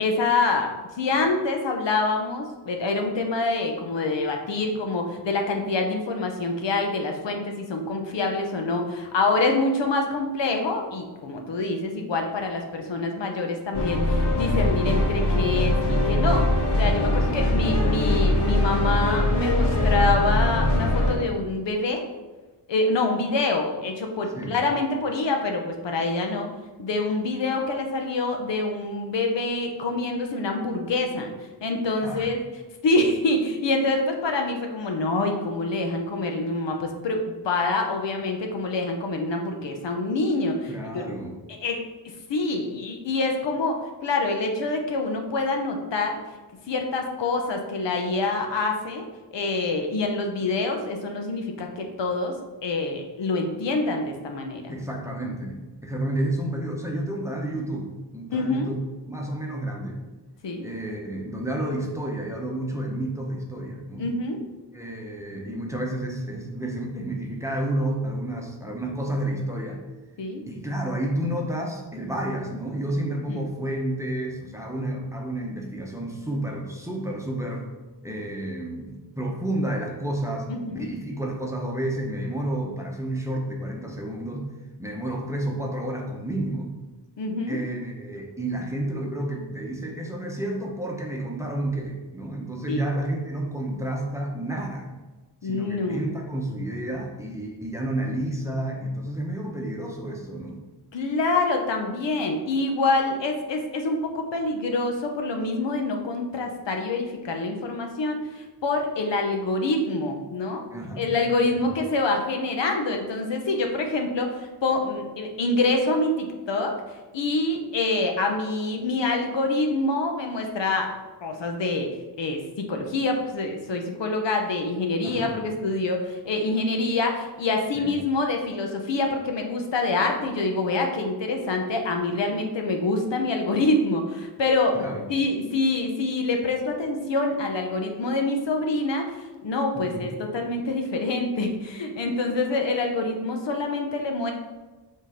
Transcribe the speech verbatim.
Esa, si antes hablábamos, era un tema de como de debatir, como de la cantidad de información que hay, de las fuentes, si son confiables o no, ahora es mucho más complejo y como tú dices, igual para las personas mayores también discernir entre qué es y qué no. O sea, yo me acuerdo que mi, mi, mi mamá me mostraba una foto de un bebé, eh, no, un video hecho por, sí. claramente por I A, pero pues para ella no, de un video que le salió de un bebé comiéndose una hamburguesa. Entonces, sí, y entonces pues para mí fue como, no, ¿y cómo le dejan comer? Mi mamá pues preocupada, obviamente, ¿cómo le dejan comer una hamburguesa a un niño? Claro. Yo, eh, sí, y, y es como, claro, el hecho de que uno pueda notar ciertas cosas que la I A hace eh, y en los videos, eso no significa que todos eh, lo entiendan de esta manera. Exactamente. Exactamente, es un periodo. O sea, yo tengo un canal de YouTube, un canal uh-huh. de YouTube más o menos grande, sí. eh, donde hablo de historia y hablo mucho de mitos de historia, ¿no? uh-huh. eh, y muchas veces es, es desmitificar algunos, algunas, algunas cosas de la historia. Sí. Y claro, ahí tú notas el bias, ¿no? Yo siempre pongo uh-huh. fuentes, o sea, hago una, hago una investigación súper, súper, súper eh, profunda de las cosas, uh-huh. verifico las cosas dos veces, me demoro para hacer un short de cuarenta segundos. Me demoro tres o cuatro horas como mínimo. Uh-huh. eh, y la gente lo creo que te dice, eso no es cierto porque me contaron que, ¿no? Entonces sí. ya la gente no contrasta nada, sino no. que piensa con su idea y, y ya no analiza, entonces es medio peligroso eso, ¿no? Claro, también. Igual es, es, es un poco peligroso por lo mismo de no contrastar y verificar la información por el algoritmo, ¿no? Ajá. El algoritmo que se va generando. Entonces, si yo, por ejemplo, po, ingreso a mi TikTok y eh, a mí mi algoritmo me muestra cosas de eh, psicología, porque soy psicóloga, de ingeniería, porque estudio eh, ingeniería, y asimismo de filosofía, porque me gusta de arte, y yo digo, vea, qué interesante, a mí realmente me gusta mi algoritmo, pero si, si, si le presto atención al algoritmo de mi sobrina, no, pues es totalmente diferente. Entonces el algoritmo solamente le muestra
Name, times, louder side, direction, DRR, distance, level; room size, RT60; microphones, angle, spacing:
voice 1, 0.0-22.0 22.7-26.5 26.8-31.3 31.6-32.4 32.8-41.2 41.6-41.8 42.3-46.2 46.7-52.4 52.6-54.7 58.3-58.7 60.4-60.7 64.0-64.4 70.2-70.4 73.3-73.5 80.5-80.9 87.2-87.6 92.7-92.8 95.4-96.0 100.9-110.7 111.0-116.8 117.1-120.9 121.2-144.3, left 3 dB, 90° left, 3 dB, 1.0 m, -26 dB
sound 1, 13.7-21.2, left 1 dB, 75° left, 1.7 m, -22 dB
voice 2, 40.7-41.4 54.7-55.6 55.8-60.0 60.6-64.1 64.7-69.8 70.5-77.7 78.0-84.4 84.8-86.7 87.5-94.9 95.4-100.6 110.7-111.1 125.0-125.3 127.7-127.9 134.7-135.0 139.7-140.1, right 1 dB, 5° right, -1 dB, 0.8 m, -30 dB
5.3 x 3.9 x 5.1 m, 1.2 s
wide cardioid pair, 150°, 42 cm